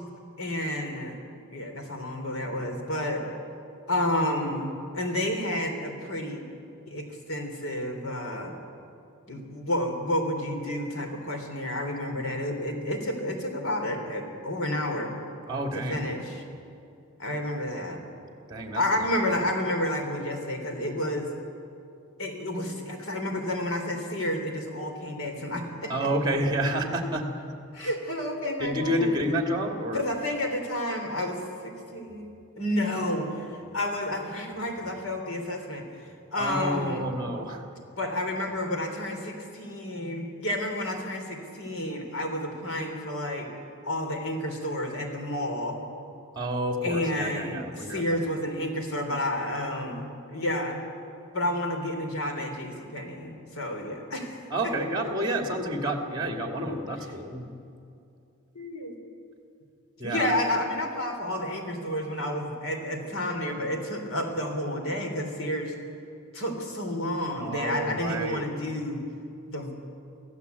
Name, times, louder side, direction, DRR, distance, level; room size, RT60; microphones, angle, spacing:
voice 1, 0.4-1.2 1.5-3.4 3.9-6.4 6.9-8.5 9.3-15.2 15.8-16.4 17.2-18.0 18.7-21.3 22.2-26.1 27.7-29.1 29.9-37.1 38.0-43.5 43.8-45.8 46.8-50.8 51.3-54.4 54.6-54.7 55.0-55.1 58.5-59.0 60.0-65.8 66.3-69.0 69.5-69.7, left 1 dB, 70° left, 4 dB, 3.7 m, -30 dB
voice 2, 15.5-16.1 18.5-19.1 25.9-27.5 28.6-30.0 36.4-37.7 46.3-48.0 54.5-57.5 60.0-60.4 67.4-68.4, right 1 dB, 20° right, 3 dB, 2.4 m, -29 dB
26.0 x 15.5 x 8.4 m, 2.6 s
head